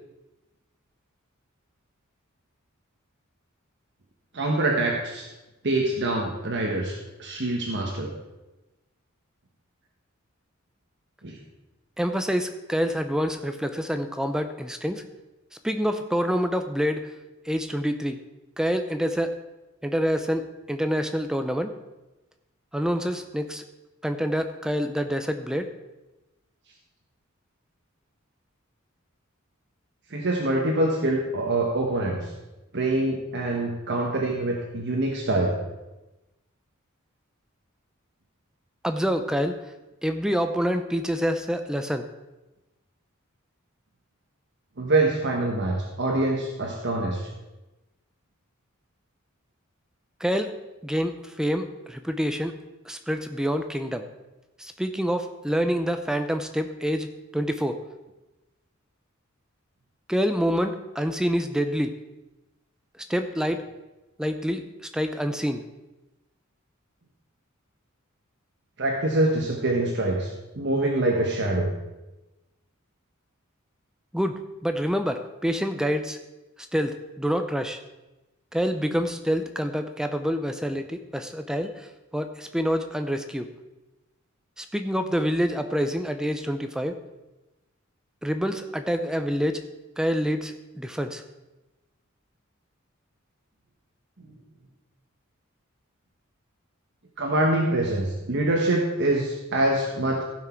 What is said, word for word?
Counterattacks takes down Riders, Shield's master. Emphasize Kyle's advanced reflexes and combat instincts. Speaking of Tournament of Blade, age twenty-three, Kyle enters, a, enters as an international tournament, announces next contender Kyle the Desert Blade. Faces multiple skilled uh, opponents, praying and countering with unique style. Observe Kyle, every opponent teaches us a lesson. Wins final match, audience astonished. Kyle gained fame, reputation spreads beyond kingdom. Speaking of learning the phantom step, age twenty-four, Kyle movement unseen is deadly. Step light, lightly, strike unseen. Practices disappearing strikes, moving like a shadow. Good, but remember, patient guides stealth. Do not rush. Kyle becomes stealth compa- capable versatility, versatile for espionage and rescue. Speaking of the village uprising at age twenty-five, rebels attack a village. Kyle leads defense. Commanding presence. Leadership is as much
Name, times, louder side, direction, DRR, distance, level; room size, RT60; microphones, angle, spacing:
voice 1, 4.3-5.3 5.6-8.1 11.2-11.3 30.1-32.2 32.7-35.5 44.8-47.2 68.8-70.3 70.5-71.7 97.2-100.2, right 2 dB, 55° right, 0 dB, 1.3 m, -25 dB
voice 2, 12.0-15.0 15.6-17.1 17.5-18.2 18.6-19.3 19.8-20.4 20.7-21.7 22.7-23.6 24.0-25.7 38.8-39.6 40.0-42.1 50.2-50.5 50.8-52.5 52.9-54.0 54.6-57.1 57.3-57.8 60.1-61.9 63.1-63.6 64.2-65.6 74.1-76.2 76.7-77.8 78.5-81.9 82.1-83.5 84.6-87.0 88.2-89.6 90.0-91.2, equal, 5° right, 7 dB, 0.5 m, -27 dB
15.0 x 6.1 x 4.5 m, 1.0 s
head